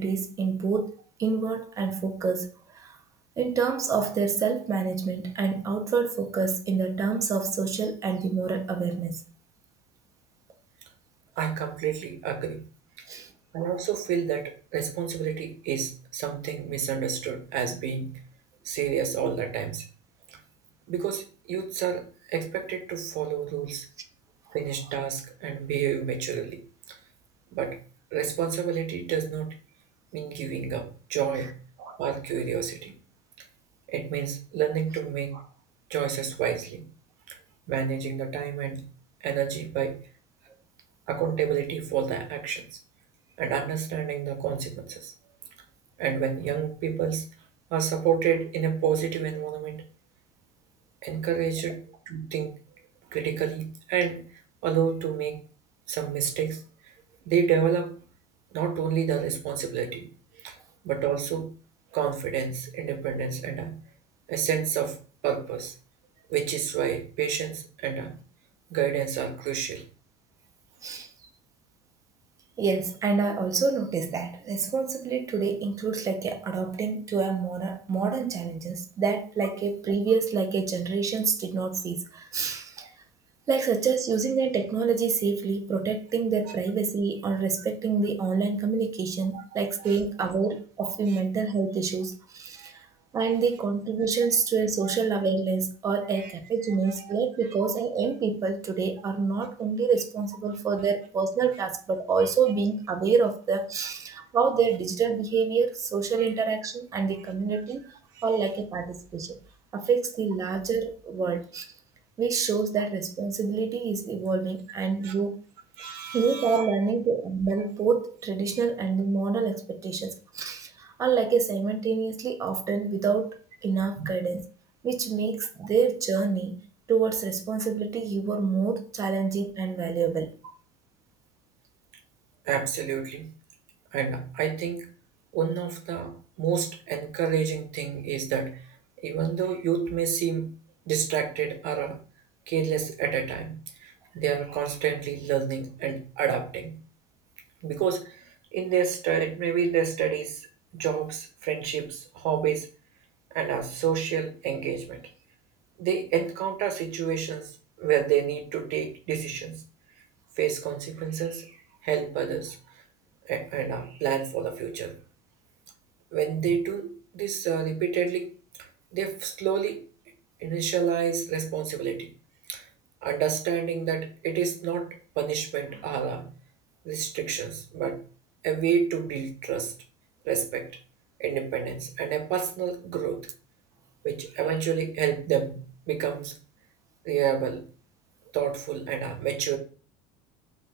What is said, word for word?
is in both inward and focus in terms of their self management and outward focus in the terms of social and the moral awareness. I completely agree. I also feel that responsibility is something misunderstood as being serious all the times because youths are expected to follow rules, finish tasks, and behave maturely. But responsibility does not mean giving up joy or curiosity. It means learning to make choices wisely, managing the time and energy by accountability for the actions, and understanding the consequences. And when young people are supported in a positive environment, encouraged to think critically, and allowed to make some mistakes, they develop not only the responsibility but also confidence, independence, and a, a sense of purpose, which is why patience and uh, guidance are crucial. Yes, and I also noticed that responsibility today includes like a adopting to a modern, modern challenges that like a previous like a generations did not face, like such as using their technology safely, protecting their privacy, or respecting the online communication, like staying aware of the mental health issues and the contributions to a social awareness or a capacities like because uh, young people today are not only responsible for their personal tasks but also being aware of the how their digital behavior, social interaction, and the community or like a participation affects the larger world, which shows that responsibility is evolving and you youth are learning to handle both traditional and the modern expectations are like a simultaneously often without enough guidance, which makes their journey towards responsibility even more challenging and valuable. Absolutely. And I think one of the most encouraging thing is that even though youth may seem distracted or uh, careless at a time, they are constantly learning and adapting. Because in their study, maybe their studies, jobs, friendships, hobbies, and uh, social engagement, they encounter situations where they need to take decisions, face consequences, help others, and, and uh, plan for the future. When they do this uh, repeatedly, they slowly initialize responsibility, understanding that it is not punishment or uh, restrictions, but a way to build trust, respect, independence, and a personal growth, which eventually help them becomes reliable, thoughtful, and uh, mature.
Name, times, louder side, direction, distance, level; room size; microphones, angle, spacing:
voice 1, 0.0-3.0 3.4-9.2 13.1-13.3 70.8-71.1 72.6-82.9 83.5-92.7 93.1-107.8 108.2-109.4 109.7-111.7 112.2-115.4 116.1-124.4 124.8-126.6 126.9-130.3, right 5 dB, 25° right, 0.4 m, -27 dB
voice 2, 11.4-12.7 13.0-13.1 13.5-18.2 18.6-19.8 20.9-23.9 24.5-26.6 26.9-27.0 27.5-27.8 28.1-29.6 30.1-32.9 33.9-35.4 35.9-36.8 37.3-37.4 37.7-38.9 39.2-40.0 41.1-42.8 43.4-45.1 46.0-47.3 47.7-49.8 51.0-51.8 52.1-52.5 53.1-55.4 55.9-56.6 57.2-57.9 58.5-60.1 60.4-60.6 60.8-61.5 61.9-63.8 64.3-65.0 65.2-65.7 66.3-68.2 68.7-69.8 82.8-82.9 89.3-89.4 89.8-90.0 92.6-92.7 94.2-94.3 94.8-95.0 96.1-96.3 96.7-97.2 104.1-104.2 106.2-106.3 108.1-108.2 115.0-115.1 115.8-116.7 124.0-124.1 132.4-133.3 133.9-134.9 135.3-138.6 139.0-140.5 140.9-142.0 142.5-146.8 147.6-150.5 150.7-152.7 153.3-155.0 155.8-157.5 157.8-159.6 160.4-161.6 161.8-162.8 163.2-164.9 166.1-168.3 168.6-169.8 170.4-172.1 172.5-172.7 173.0-174.9 175.2-176.3 176.8-178.0 178.4-179.7 180.2-180.7 181.2-183.2 184.0-186.3 187.0-187.6 188.3-189.6, right 8 dB, 60° right, 0.7 m, -29 dB
2.7 x 2.7 x 3.3 m
cardioid pair, 150°, 14 cm